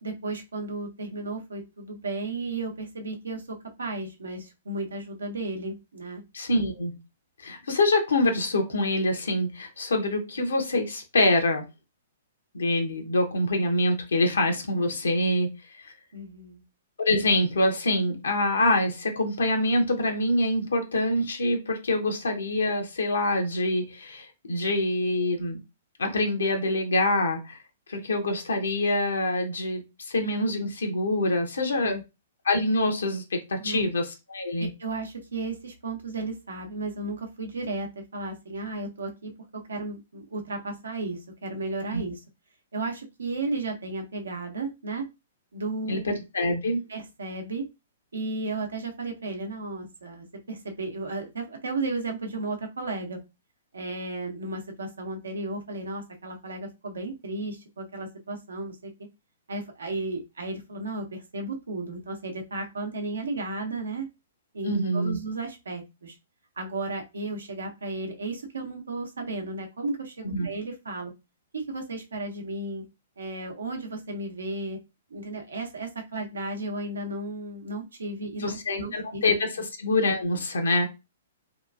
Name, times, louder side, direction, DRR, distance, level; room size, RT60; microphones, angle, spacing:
voice 1, 0.0-6.2 16.1-16.6 31.8-32.0 33.6-33.9 34.6-42.2 42.7-45.1 45.5-46.0 46.9-47.7 48.1-53.2 53.7-59.1 59.5-64.1 64.5-66.2 66.6-71.1 71.5-72.8 73.2-74.8 75.1-79.2, right 2 dB, 80° right, 3 dB, 0.8 m, -34 dB
voice 2, 6.3-6.9 7.4-11.6 12.5-15.5 15.8-15.9 17.0-25.6 26.0-27.6 27.9-32.0 32.4-33.2 33.5-34.7 41.9-42.0 45.9-46.8 64.6-65.2 70.2-70.5 78.4-80.9, left 1 dB, 80° left, 4 dB, 0.7 m, -25 dB
2.9 x 2.4 x 2.3 m, 0.25 s
figure-of-eight pair, 120°, 0 cm